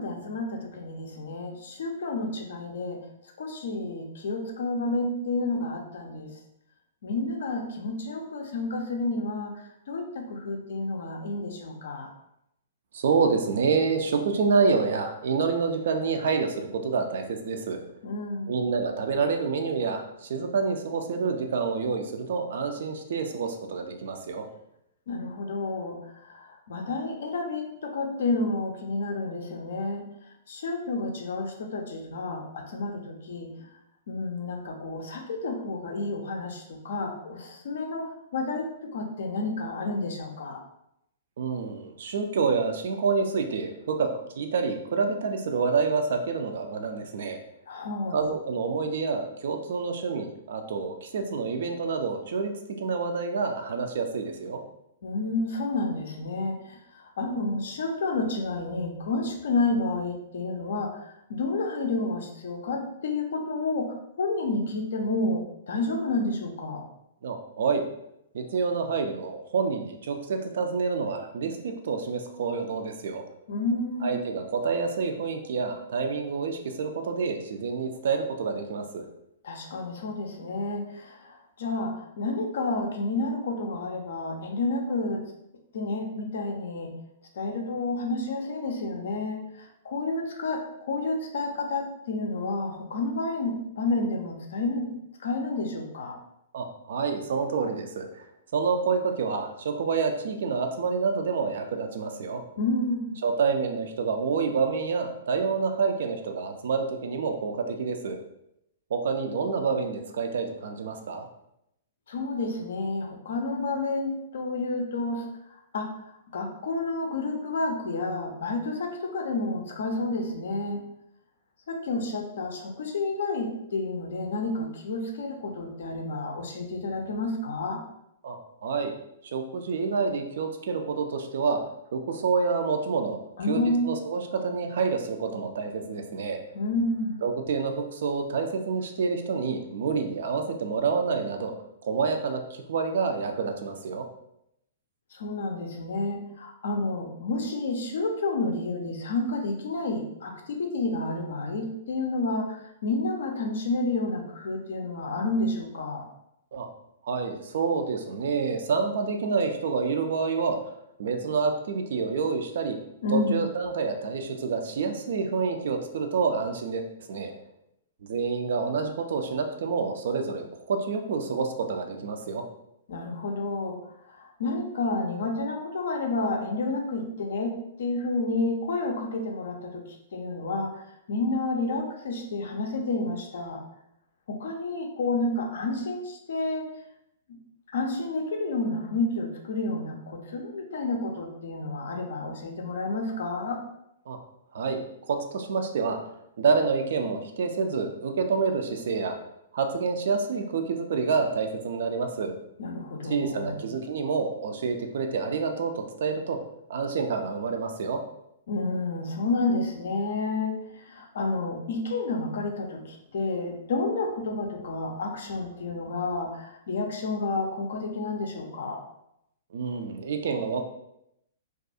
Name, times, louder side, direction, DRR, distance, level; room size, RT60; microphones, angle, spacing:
voice 1, 0.0-3.0 3.4-6.3 7.0-12.1 18.0-18.5 25.1-30.1 30.5-33.7 34.1-40.6 47.7-48.2 55.0-66.9 73.5-74.1 79.4-85.2 85.7-86.9 87.3-94.9 95.2-96.2 102.6-103.1 112.1-115.3 115.7-120.8 121.7-127.8 133.4-133.9 136.5-137.1 145.1-156.0 163.0-163.4 172.9-173.8 174.1-183.6 184.3-186.7 187.3-187.4 187.7-193.6 202.6-203.6 208.5-218.8, left 2 dB, 60° left, 3 dB, 0.4 m, -30 dB
voice 2, 12.9-17.8 18.5-24.4 41.4-44.1 44.4-47.4 48.1-54.6 67.2-67.8 68.3-73.2 74.0-79.0 96.5-98.3 98.5-102.4 103.2-108.2 108.9-111.3 128.2-128.9 129.3-131.6 131.9-133.2 133.5-136.4 137.2-141.5 141.8-144.0 156.5-156.7 157.0-160.6 161.0-162.8 163.1-166.8 167.1-167.3 168.1-172.4 194.1-194.2 194.5-194.8 195.1-196.0 196.4-199.2 199.5-202.3 203.1-206.4 206.7-208.0 219.5-220.6, right 5 dB, 55° right, 5 dB, 0.3 m, -28 dB
2.3 x 2.3 x 2.6 m, 0.80 s
figure-of-eight pair, 110°, 0 cm